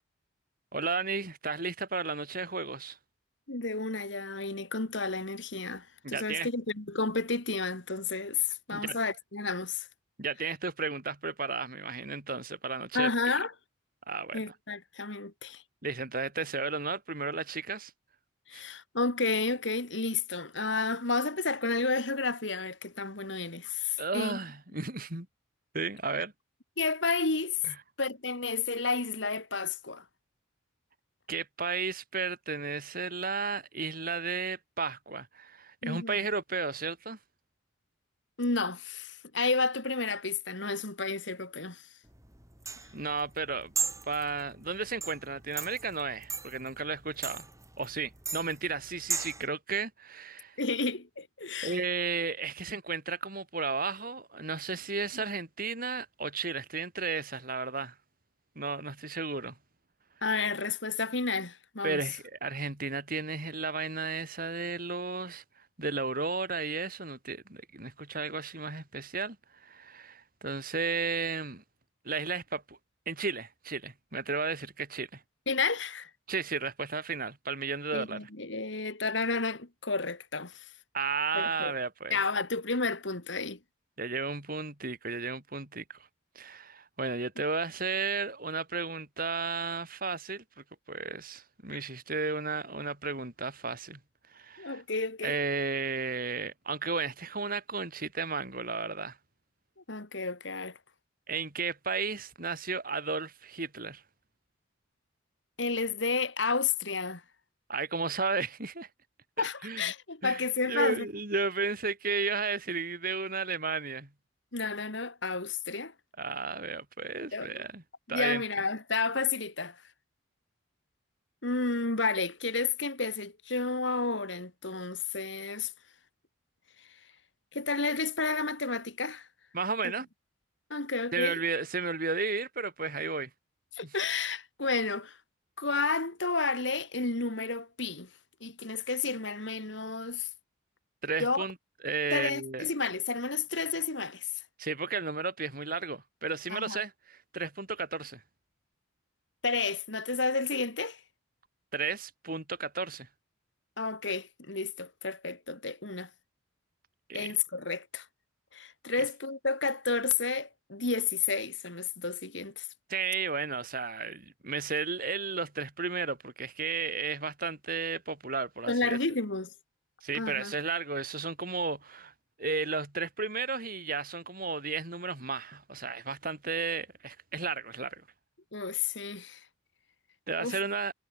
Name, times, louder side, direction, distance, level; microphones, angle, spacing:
voice 1, 0.7-3.0 6.0-6.5 8.7-9.0 10.2-13.3 14.1-14.5 15.8-17.9 18.5-18.6 24.0-25.3 25.7-26.3 27.6-27.7 31.3-37.2 42.9-43.7 44.1-47.5 47.8-50.6 51.6-58.0 58.6-59.5 61.8-71.6 72.1-72.8 73.1-75.2 76.3-78.3 80.9-82.2 84.0-86.0 86.4-90.4 90.9-94.0 94.3-94.8 95.2-99.2 101.3-104.0 107.7-108.9 109.4-109.9 110.2-114.1 116.2-117.8 118.1-118.4 129.5-130.1 131.1-133.3 133.8-134.0 141.0-141.5 141.8-142.7 144.6-148.2 151.7-153.1 157.1-157.3 162.9-169.0 170.0-172.1 172.4-178.0 180.3-180.9, right 4 dB, 45° right, 5.2 m, -33 dB
voice 2, 3.5-9.9 12.9-13.5 14.3-15.6 18.5-24.4 26.8-27.6 28.0-30.0 35.8-36.2 38.4-41.8 50.6-51.8 55.1-55.2 60.2-62.0 75.5-76.1 77.9-80.6 81.3-81.7 82.1-83.6 91.7-91.8 94.6-95.3 99.9-100.8 105.6-107.2 109.4-111.1 114.5-115.9 117.3-117.6 118.1-119.8 121.4-125.7 127.5-129.3 130.7-131.4 133.8-135.2 135.6-138.1 138.4-140.3 141.2-141.4 142.1-144.3 146.5-146.8 149.4-151.0 153.8-156.1 157.1-158.0 158.5-162.7 168.7-169.5 170.1-170.5 178.5-179.4 180.4-180.6, left 4 dB, 70° left, 2.5 m, -31 dB
sound 1, 42.1-49.5, right 5 dB, 15° right, 5.1 m, -37 dB
head